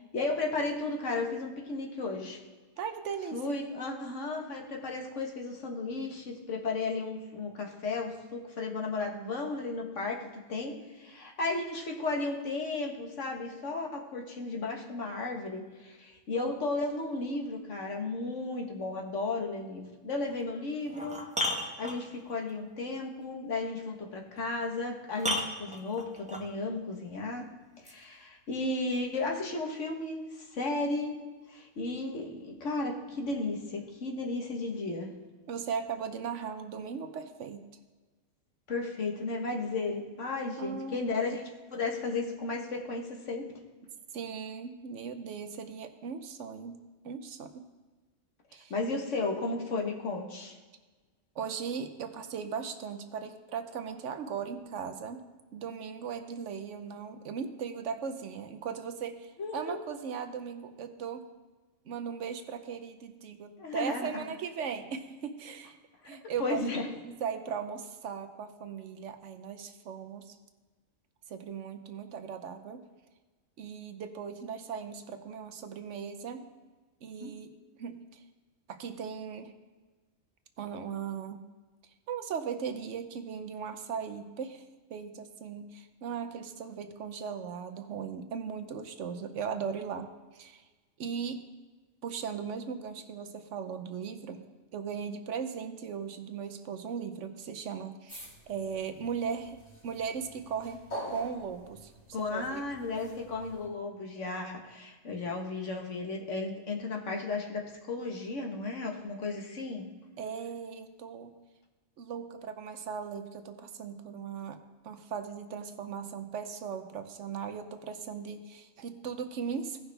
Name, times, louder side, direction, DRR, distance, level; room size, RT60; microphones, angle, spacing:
voice 1, 0.1-2.4 3.3-21.2 21.5-27.5 27.8-31.2 31.5-35.1 38.7-41.4 41.7-43.5 48.7-50.6 59.4-59.8 63.6-64.2 66.0-66.9 77.2-77.3 102.1-109.9, left 3 dB, 65° left, 2 dB, 1.5 m, -34 dB
voice 2, 2.8-3.6 35.5-37.6 40.6-41.1 44.1-47.6 48.5-48.7 51.3-55.2 55.5-61.3 61.8-65.8 66.1-66.6 67.0-70.4 71.3-72.8 73.6-76.5 77.0-77.5 77.8-78.2 78.7-79.5 80.6-81.4 82.1-90.6 91.0-91.4 92.0-94.5 94.7-101.9 102.2-102.6 110.2-111.3 112.0-114.6 114.8-119.8, right 6 dB, 70° right, 8 dB, 1.0 m, -38 dB
sound 1, 20.3-20.4 20.9-22.4 24.4-24.5 25.2-26.5 27.8-27.9, left 1 dB, 5° right, 0.7 m, -33 dB
sound 2, 98.1-103.6, equal, 40° left, 3.2 m, -46 dB
16.5 x 5.8 x 3.4 m, 1.3 s
omnidirectional pair, 1.4 m